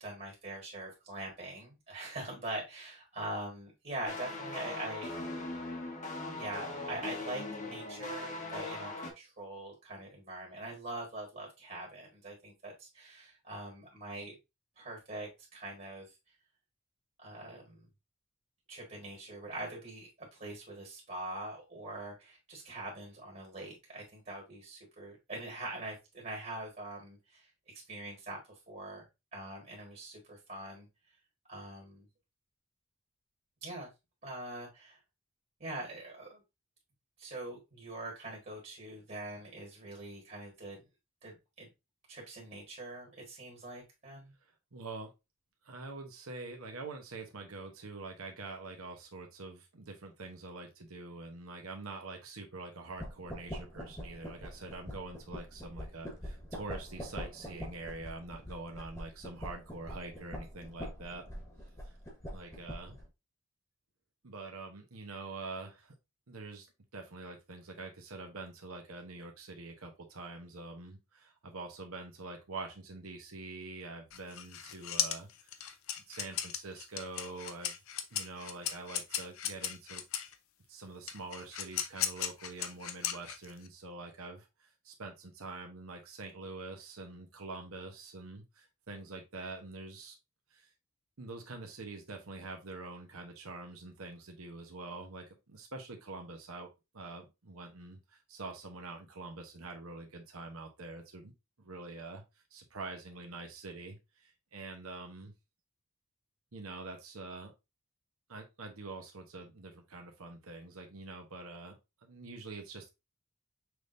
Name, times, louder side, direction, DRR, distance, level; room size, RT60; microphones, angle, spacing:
voice 1, 0.0-5.1 6.3-14.4 14.8-16.1 17.2-17.9 18.7-27.5 27.9-28.4 28.7-29.0 29.3-30.9 31.5-32.1 33.6-33.9 34.2-35.0 35.6-36.4 37.2-40.8 41.2-41.7 42.1-44.3, right 1 dB, 40° right, -1 dB, 1.6 m, -43 dB
sound 1, 4.1-9.1, left 2 dB, 35° left, 1.1 m, -40 dB
voice 2, 44.4-45.1 45.6-61.2 61.8-61.9 62.3-63.0 64.2-65.9 66.3-66.7 66.9-75.8 76.1-77.7 78.1-80.0 80.7-90.2 90.5-90.7 91.2-96.7 96.9-101.3 101.6-102.2 102.5-105.3 106.5-107.5 108.3-112.9, right 3 dB, 80° right, 3 dB, 1.0 m, -45 dB
Wobbling a thin plate., 53.0-63.1, equal, 15° left, 1.3 m, -44 dB
sound 2, 74.1-80.3 81.1-83.7, left 10 dB, 75° left, 0.6 m, -36 dB
6.1 x 3.4 x 2.6 m, 0.24 s
head